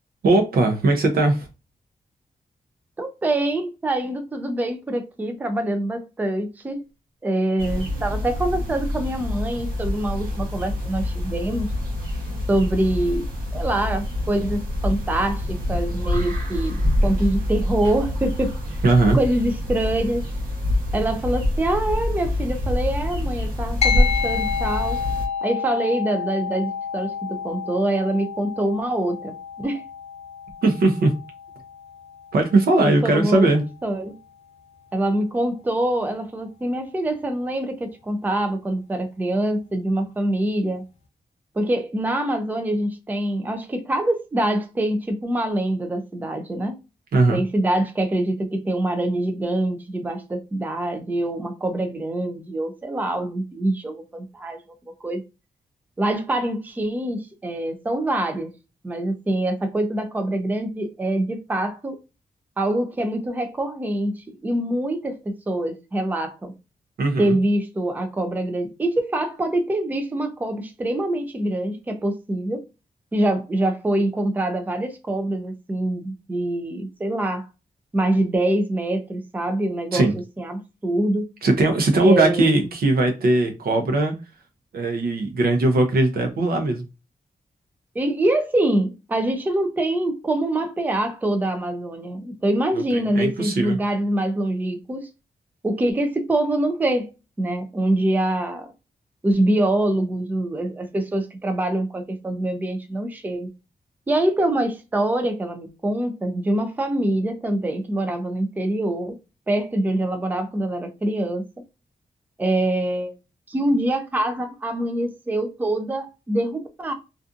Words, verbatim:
Opa, como é que você tá? Tô bem, tá indo tudo bem por aqui, trabalhando bastante. É, estava até conversando com a minha mãe sobre uma última conversa que nós tivemos sobre, sei lá, coisas fantásticas, meio que contos de terror, Aham. coisas estranhas. Ela falou assim: Ah, é, minha filha? Eu falei: É, mãe, eu tava conversando e tal. Aí falei da- da- das histórias que tu contou, aí ela me contou uma outra. Pode me falar, Me eu falou quero uma outra saber. história. Ela me contou, ela falou assim: Minha filha, você não lembra que eu te contava quando tu era criança de uma família? Porque na Amazônia a gente tem, acho que cada cidade tem tipo uma lenda da cidade, né? Tem Aham. cidade que acredita que tem uma aranha gigante debaixo da cidade, ou uma cobra grande, ou sei lá, algum bicho, algum fantasma, alguma coisa. Lá de Parintins, é, são várias, mas assim, essa coisa da cobra grande é de fato algo que é muito recorrente e muitas pessoas relatam ter Uhum. visto a cobra grande. E de fato podem ter visto uma cobra extremamente grande, que é possível. Já, já foi encontrada várias cobras assim de, sei lá, mais de dez metros, sabe? Um negócio Sim. assim absurdo. Se tem, se tem um lugar É, que, que vai ter cobra é, e grande, eu vou acreditar, é por lá mesmo. E, e assim, a gente não tem como mapear toda a Amazônia. Então Não imagina tem. É nesses impossível. lugares mais longínquos o que que esse povo não vê, né? Onde a, os biólogos, o- as as pessoas que trabalham com a questão do meio ambiente não chegam. E aí tem uma história que ela me conta de uma família também que morava no interior, perto de onde ela morava quando ela era criança, que um dia a casa amanheceu toda derrubada.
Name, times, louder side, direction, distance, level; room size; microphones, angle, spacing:
voice 1, 0.2-1.5 18.8-19.2 30.6-31.1 32.3-33.6 47.1-47.4 67.0-67.4 79.9-80.1 81.4-84.1 84.7-86.8 92.7-93.8, right 2 dB, 85° right, 0.7 m, -19 dB
voice 2, 3.0-6.8 7.2-11.7 12.5-18.8 19.1-20.3 20.9-25.0 25.4-29.4 29.6-29.8 32.8-33.5 33.8-34.2 34.9-40.8 41.6-46.8 47.3-54.6 55.0-55.2 56.0-58.5 58.8-62.0 62.6-66.5 67.2-72.6 73.1-77.5 77.9-80.1 80.4-81.3 82.0-82.4 88.0-95.1 95.6-97.1 97.4-98.7 99.2-103.5 104.1-109.2 109.5-111.4 112.4-113.1 113.5-116.9, right 1 dB, 10° right, 0.4 m, -24 dB
sound 1, 7.6-25.3, left 1 dB, 70° right, 1.0 m, -26 dB
sound 2, 23.8-33.5, left 7 dB, 45° left, 0.5 m, -30 dB
2.5 x 2.4 x 2.4 m
wide cardioid pair, 165°, 15 cm